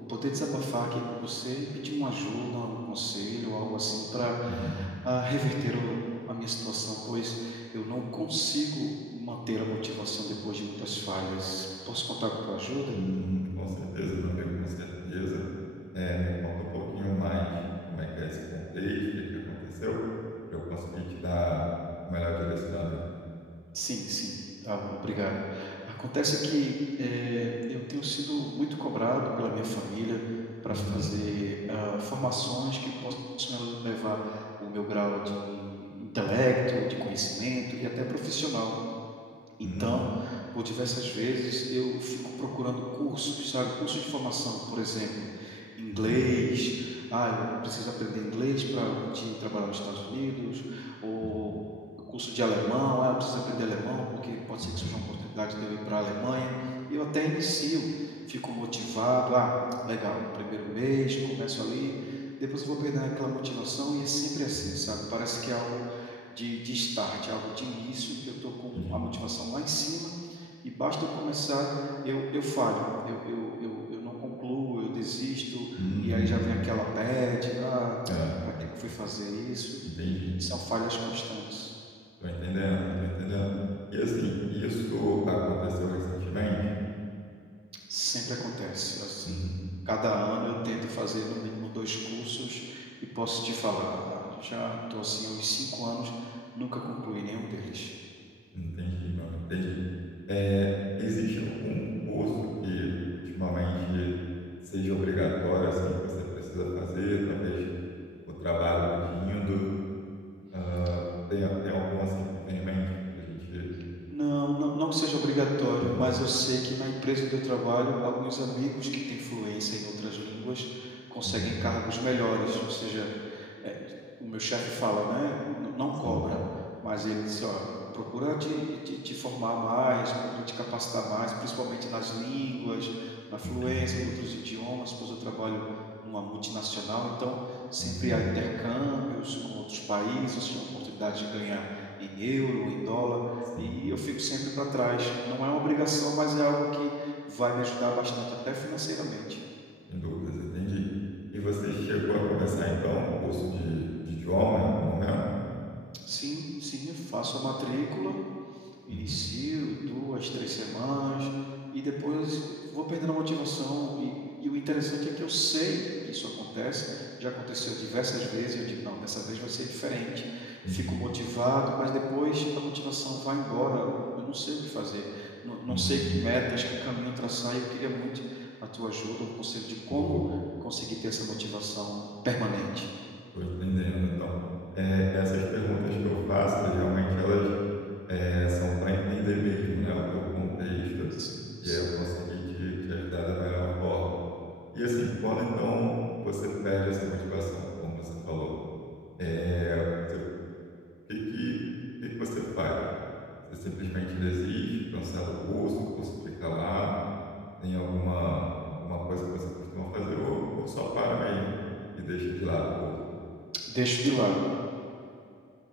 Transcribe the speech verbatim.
poder desabafar aqui com você e pedir uma ajuda, um conselho, algo assim para reverter o- a minha situação, pois eu não consigo manter a motivação depois de muitas falhas. Posso contar com a tua ajuda? Hum, com certeza, meu amigo, com certeza. Eh, me conta um pouquinho mais como é que é esse contexto, o que que aconteceu, para eu conseguir te dar o melhor direcionamento. Sim, sim, tá bom, obrigado. Acontece que eh, eu tenho sido muito cobrado pela minha família para Uhum, fazer ah, formações que possam levar o meu grau de intelecto, de conhecimento e até profissional. Então, uhum, por diversas vezes eu fico procurando cursos, sabe, cursos de formação, por exemplo, uhum, inglês. Ah, eu preciso aprender inglês para um dia trabalhar nos Estados Unidos, ou curso de alemão. Ah, eu preciso aprender alemão porque pode ser que surja uma oportunidade de eu ir para a Alemanha. E eu até inicio, fico motivado. Ah, legal, primeiro mês, começo ali, depois eu vou perdendo aquela motivação e é sempre assim, sabe? Parece que é algo de, de start, algo de início, que eu estou com a uhum, motivação lá em cima e basta eu começar, eu, eu falho, eu, eu, eu, eu não concluo, eu desisto, e aí já vem uhum. aquela bad, ah, para É, que que eu fui fazer isso? E entendi. são falhas constantes. Tô entendendo, tô entendendo. E assim, isso aconteceu recentemente? Sempre acontece, Uhum, assim, cada ano eu tento fazer no mínimo dois cursos e posso te falar, ah, já estou assim há uns cinco anos, nunca concluí nenhum deles. entendi, mano, entendi. Eh, existe algum curso que ultimamente seja obrigatório, assim, que você precisa fazer, talvez o trabalho pedindo? Hã, tem tem algum, assim, que vem em mente pra gente. Não, não não que seja obrigatório, mas eu sei que na empresa onde eu trabalho, alguns amigos que têm fluência em outras línguas conseguem Uhum, cargos melhores, ou seja, eh, o meu chefe fala, né, n não sim. cobra, mas ele diz: "Ó, procura te te te formar mais, procura te capacitar mais, principalmente nas línguas, na fluência em outros idiomas", pois eu trabalho numa multinacional, então sempre há Uhum, intercâmbios com outros países, tinha oportunidade de ganhar em euro, em dólar. sim. E eu fico sempre para trás. Não é uma obrigação, mas é algo que vai me ajudar bastante, até financeiramente. Sem dúvidas, entendi. E você chegou a começar então o curso de de idioma em algum momento? Sim, sim, eu faço a matrícula, Uhum, inicio duas, três semanas e depois vou perdendo a motivação. E, e o interessante é que eu sei que isso acontece, já aconteceu diversas vezes. Eu digo, não, dessa vez vai ser diferente. Fico uhum, motivado, mas depois a motivação vai embora. Eu eu não sei o que fazer, não, não sei que uhum. metas, que caminho traçar. E eu queria muito a tua ajuda, um conselho de como Boa, conseguir ter essa motivação permanente. tô entendendo então. Eh, essas perguntas que eu faço, realmente elas, eh, são para entender mesmo, né, o teu contexto, Sim, e aí eu sim. conseguir te te ajudar da melhor forma. E assim, quando então você perde essa motivação, como você falou, eh, você o que que o que que você faz? Você simplesmente desiste, cancela o curso, o curso fica lá, tem alguma alguma coisa que você costuma fazer ou ou só para mesmo e deixa de lado o curso? Deixo de lado.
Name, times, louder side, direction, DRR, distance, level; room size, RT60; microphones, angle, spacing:
voice 1, 0.1-6.0 6.3-13.0 23.7-38.7 39.6-51.6 52.1-59.5 59.8-78.0 78.8-81.7 87.9-89.5 89.9-92.9 93.1-97.9 114.1-123.9 124.2-126.4 126.8-127.7 127.9-135.6 136.0-149.4 156.1-158.2 158.9-161.3 161.7-180.2 180.6-182.9 190.2-190.8 191.2-191.8 213.7-214.3, right 1 dB, 30° right, -1 dB, 2.4 m, -32 dB
voice 2, 12.9-15.4 15.9-20.0 20.5-21.7 22.0-23.0 30.7-31.1 39.6-39.9 45.9-46.2 51.2-51.4 54.6-55.0 64.5-64.8 68.7-69.0 75.8-76.4 78.1-78.3 79.8-80.4 82.2-83.5 83.9-86.7 89.2-89.6 98.5-99.8 100.3-100.7 101.0-104.1 104.7-107.6 108.3-109.7 110.5-111.0 111.3-113.7 115.9-116.0 121.2-121.5 126.0-126.2 133.4-133.9 137.8-138.2 143.6-143.7 149.9-150.9 151.3-155.2 158.9-159.2 170.6-170.9 175.7-176.0 179.9-180.2 183.3-184.3 184.7-187.5 188.1-191.1 191.6-194.1 194.7-195.9 196.2-198.5 199.2-200.2 201.1-201.6 202.0-202.8 203.5-206.1 206.4-206.9 207.6-209.4 209.7-211.5 212.0-212.9, equal, 75° left, -3 dB, 4.5 m, -30 dB
21.5 x 16.5 x 3.9 m, 2.3 s
head